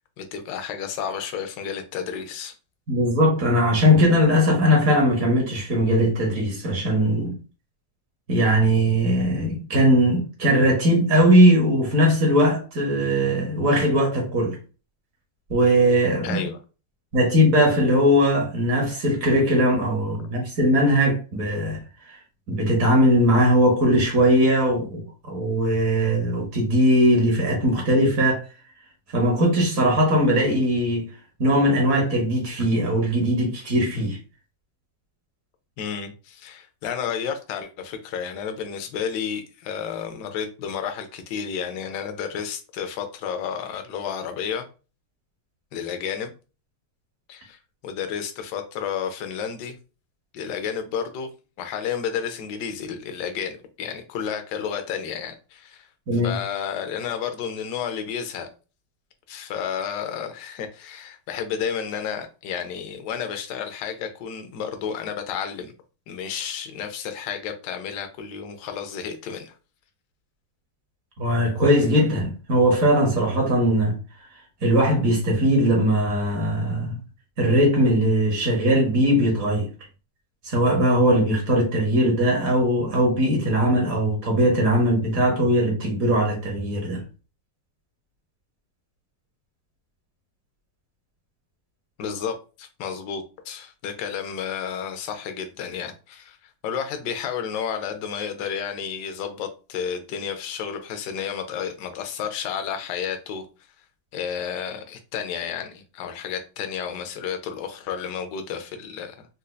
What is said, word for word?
بتبقى حاجة صعبة شوية في مجال التدريس. بالظبط، انا عشان كده للاسف انا فعلا ما كملتش في مجال التدريس، عشان يعني كان كان رتيب قوي، وفي نفس الوقت آه، واخد وقتك كله. ورتيب أيوة. بقى في اللي هو نفس الكريكولم او نفس المنهج، ب- بتتعامل معاه هو كل شوية، و- و- وبتديه لفئات مختلفة. فما كنتش صراحة بلاقي نوع من انواع التجديد فيه او الجديد الكتير فيه. مم. لا، أنا غيرت على فكرة. يعني أنا بالنسبة لي آه، مريت بمراحل كتير. يعني أنا أنا درست فترة لغة عربية للأجانب، ودرست فترة فنلندي للأجانب برضو، وحاليا بدرس إنجليزي للأجانب، يعني كلها كلغة تانية يعني. تمام. فأنا برضو من النوع اللي بيزهق. ف بحب دايما ان انا يعني وانا بشتغل حاجة اكون برضو انا بتعلم، مش نفس الحاجة بتعملها كل يوم وخلاص زهقت منها. كويس جدا، هو فعلا صراحة الواحد بيستفيد لما الريتم اللي شغال بيه بيتغير، سواء بقى هو اللي بيختار التغيير ده أو أو بيئة العمل أو طبيعة العمل بتاعته هي اللي بتجبره على التغيير ده. بالظبط، مظبوط. ده كلام آه، صح جدا يعني. والواحد بيحاول ان هو على قد ما يقدر يعني يظبط آه، الدنيا في الشغل، بحيث ان هي ما تأ- ما تأثرش على حياته آه، التانية يعني، او الحاجات التانية ومسؤولياته الاخرى اللي موجودة في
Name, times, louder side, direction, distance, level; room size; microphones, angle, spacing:
voice 1, 0.2-2.5 16.2-16.6 35.8-44.7 45.7-46.3 47.3-47.6 47.8-49.8 50.3-51.3 51.6-55.9 56.2-58.5 59.3-65.7 66.1-69.5 92.0-103.5 104.1-109.3, left 7 dB, 70° left, 1.1 m, -31 dB
voice 2, 2.9-7.3 8.3-14.6 15.5-16.5 17.1-21.8 22.5-28.4 29.1-31.1 31.4-34.2 56.1-56.3 71.2-74.0 74.6-77.0 77.4-79.7 80.4-87.0, equal, 55° right, 1.2 m, -20 dB
4.2 x 2.6 x 2.2 m
omnidirectional pair, 2.1 m